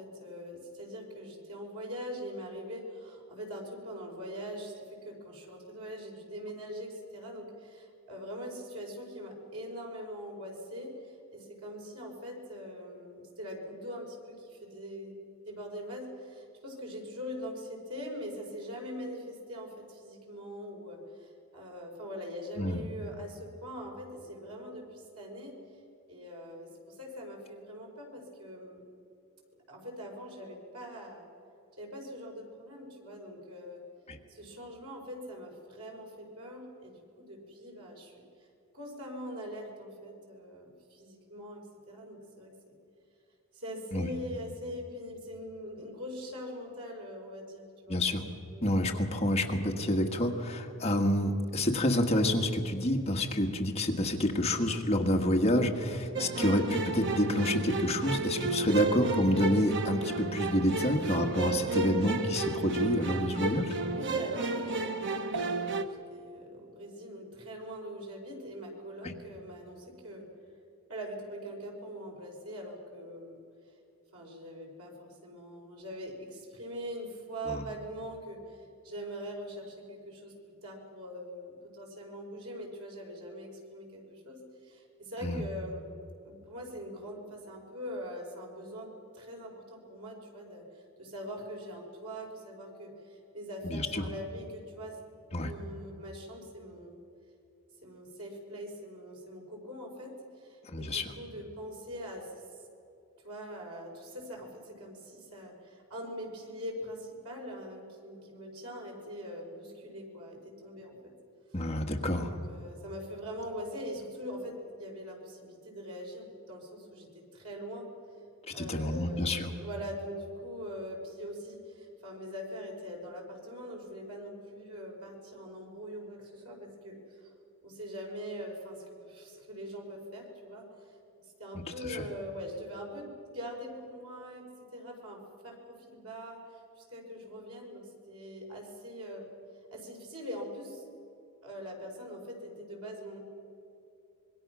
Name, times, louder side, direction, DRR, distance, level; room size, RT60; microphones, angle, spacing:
voice 1, 0.0-15.1 15.5-25.6 26.1-28.8 29.7-31.2 31.8-33.8 34.3-38.2 38.7-42.7 43.5-48.0 48.5-48.7 55.8-56.0 58.3-58.6 63.8-70.3 70.9-73.4 74.1-80.3 80.6-85.9 86.2-90.6 91.0-95.0 95.3-97.0 97.8-102.4 103.2-111.1 112.1-117.9 118.5-127.3 127.6-130.9 131.4-134.5 134.7-136.4 136.8-139.3 139.7-140.8 141.4-143.2, equal, 75° right, -1 dB, 5.3 m, -42 dB
voice 2, 47.9-48.3 48.6-63.7 69.0-69.1 77.5-77.6 85.2-85.4 93.6-94.1 95.3-95.5 100.6-101.1 111.5-112.3 118.6-119.5 131.8-132.1, left 1 dB, 30° left, 2 dB, 1.6 m, -28 dB
sound 1, 56.2-65.8, right 3 dB, 55° right, 1.2 m, -32 dB
26.0 x 22.0 x 6.2 m, 2.7 s
head